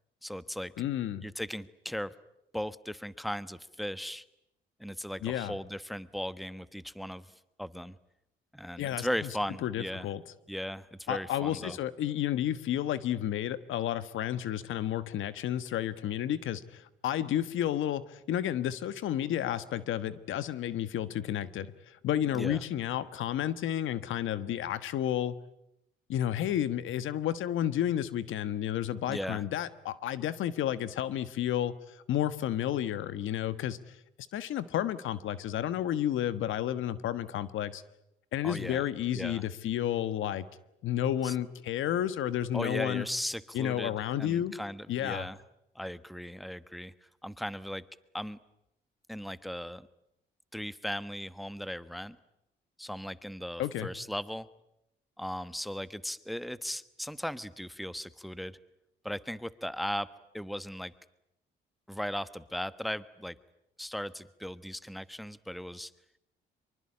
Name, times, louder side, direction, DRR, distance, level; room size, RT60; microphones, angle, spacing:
voice 1, 0.2-0.7 1.2-2.1 2.5-4.2 4.8-7.2 7.6-7.9 8.5-10.1 10.5-11.8 22.3-22.6 29.1-29.4 38.4-38.8 39.1-39.5 41.2-41.3 42.5-45.4 45.7-46.9 47.2-47.8 48.1-48.4 49.1-49.9 50.5-52.2 52.8-54.5 55.2-58.6 59.0-60.1 60.3-60.9 61.9-63.4 63.8-65.9, equal, ahead, 15 dB, 1.1 m, -37 dB
voice 2, 0.8-1.2 5.2-5.5 8.8-9.3 9.6-10.2 11.1-25.3 26.1-34.0 34.3-37.8 38.3-40.4 40.8-43.0 43.5-44.5 44.9-45.2 53.6-53.9, left 11 dB, 80° left, 14 dB, 1.4 m, -31 dB
25.0 x 24.0 x 9.9 m, 0.82 s
cardioid pair, 90°, 20 cm